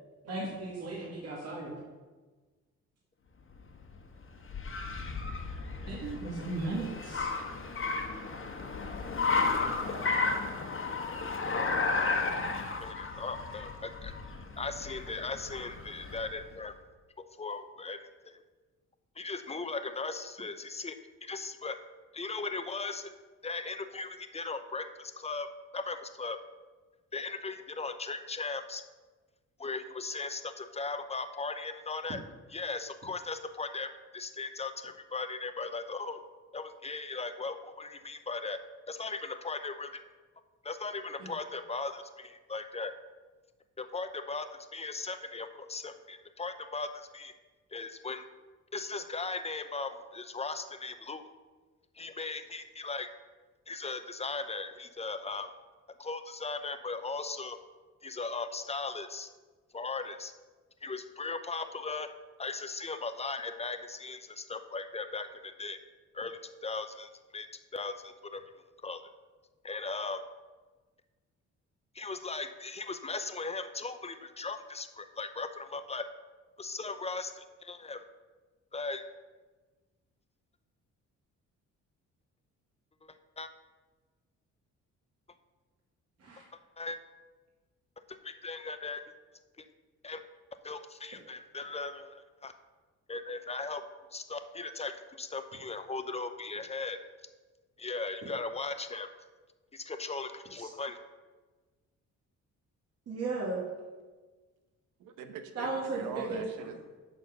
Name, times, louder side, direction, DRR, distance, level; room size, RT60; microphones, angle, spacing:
voice 1, 0.2-1.8 5.9-7.3 86.2-86.4 100.6-100.7 103.1-103.6 105.6-106.4, right 3 dB, 55° right, -4 dB, 2.1 m, -35 dB
Car, 3.5-16.4, left 4 dB, 45° left, 1.4 m, -33 dB
voice 2, 12.7-14.1 14.6-16.7 17.2-18.0 18.3-18.4 19.2-21.8 22.1-23.1 23.4-25.5 25.7-26.4 27.1-28.8 29.6-32.2 32.5-36.2 36.5-38.6 38.9-39.9 40.6-42.9 43.8-47.3 47.7-48.2 48.7-51.3 51.9-53.1 53.7-55.5 56.0-57.6 58.0-59.3 59.7-60.3 60.8-62.1 62.4-65.8 66.1-67.5 67.7-68.4 68.8-69.0 69.6-70.2 71.9-76.1 76.6-78.0 78.7-79.0 83.0-83.5 86.5-87.0 88.1-89.0 89.6-89.7 90.0-90.2 90.6-92.5 93.1-93.8 94.1-97.0 97.8-99.1 99.7-101.0, left 3 dB, 20° left, 9 dB, 0.7 m, -38 dB
voice 3, 105.0-106.8, right 7 dB, 90° right, 8 dB, 1.0 m, -42 dB
11.0 x 4.3 x 6.6 m, 1.3 s
cardioid pair, 90°, 30 cm